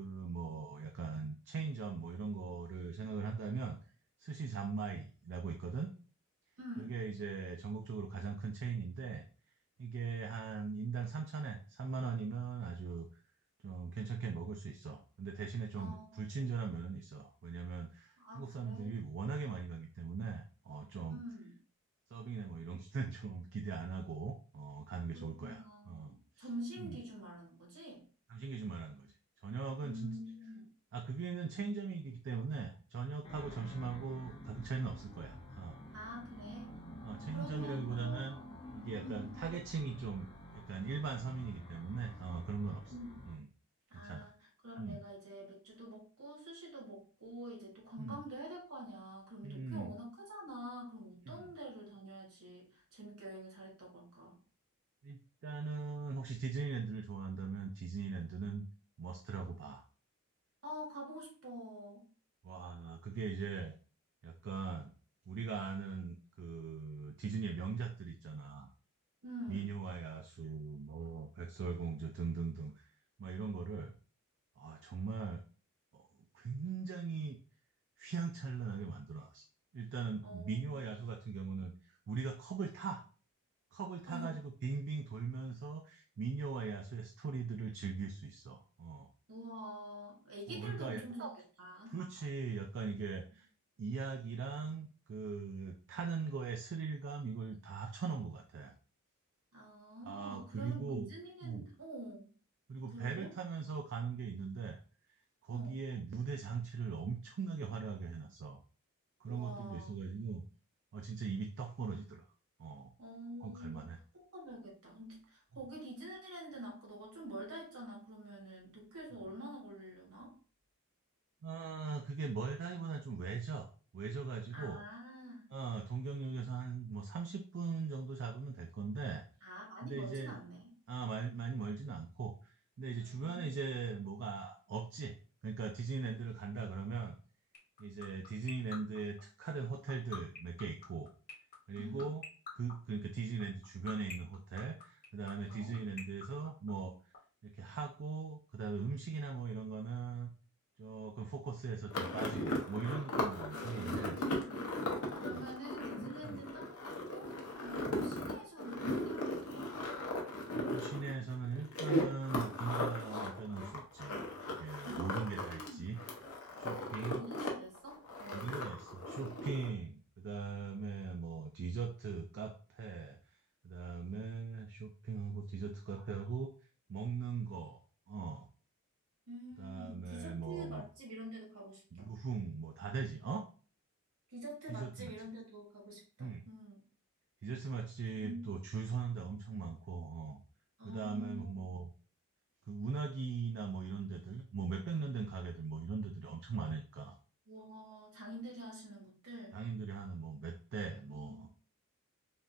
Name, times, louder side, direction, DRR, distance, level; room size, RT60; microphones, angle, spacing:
voice 1, 0.0-3.8 4.2-5.9 6.8-9.2 9.8-13.1 13.6-21.2 22.1-25.6 25.9-26.4 26.8-27.0 28.3-29.1 29.4-30.2 30.9-35.8 37.0-38.4 38.7-42.9 43.3-43.5 43.9-44.3 44.8-45.0 48.0-48.2 49.4-49.9 51.3-51.5 55.0-58.6 59.0-59.8 62.4-63.7 64.2-64.9 65.3-68.7 69.5-72.9 73.2-73.9 74.6-75.4 75.9-76.1 76.3-77.4 78.0-79.5 79.7-81.7 82.1-83.0 83.7-89.1 90.5-91.4 91.9-93.5 93.8-98.7 100.1-101.1 101.4-101.7 102.7-104.8 105.4-108.6 109.2-110.4 110.9-112.2 112.6-112.9 113.4-114.0 121.4-123.7 123.9-124.8 125.5-129.2 129.8-130.4 130.9-135.2 135.4-137.2 137.8-141.1 141.7-142.3 142.5-146.9 147.4-150.3 150.8-154.3 155.3-155.5 156.2-156.4 157.9-158.0 160.5-164.2 164.5-166.0 166.6-167.2 168.3-173.2 173.6-176.5 176.9-177.8 178.1-178.5 179.6-180.8 181.9-183.5 184.7-185.1 186.2-186.4 187.4-190.4 190.8-191.9 192.7-197.1 199.5-201.5, right 5 dB, 55° right, 3 dB, 0.3 m, -40 dB
voice 2, 6.6-6.9 15.7-16.4 18.2-19.0 21.1-21.5 25.1-28.0 29.8-30.7 35.9-36.7 37.3-38.4 39.0-39.4 42.9-43.2 43.9-54.4 60.6-62.1 69.2-69.7 80.2-80.7 84.1-84.4 89.3-91.3 91.6-92.0 93.3-93.4 99.5-102.3 102.7-103.3 105.5-105.8 109.2-110.0 113.0-113.9 114.1-120.3 124.5-125.5 129.4-130.7 133.0-133.6 141.8-142.1 145.5-145.7 153.5-154.8 155.2-159.7 164.8-165.9 167.1-168.6 179.3-182.1 184.3-186.8 188.2-188.6 190.8-191.6 197.5-199.6 201.1-201.5, right 1 dB, 70° right, -2 dB, 1.4 m, -47 dB
sound 1, 33.2-43.4, left 1 dB, 20° left, 0.4 m, -50 dB
sound 2, 137.5-147.2, left 5 dB, 40° left, 0.8 m, -45 dB
sound 3, 151.9-165.7 166.0-167.5 167.7-169.7, left 1 dB, 80° left, 0.7 m, -38 dB
3.6 x 2.4 x 2.6 m, 0.39 s
head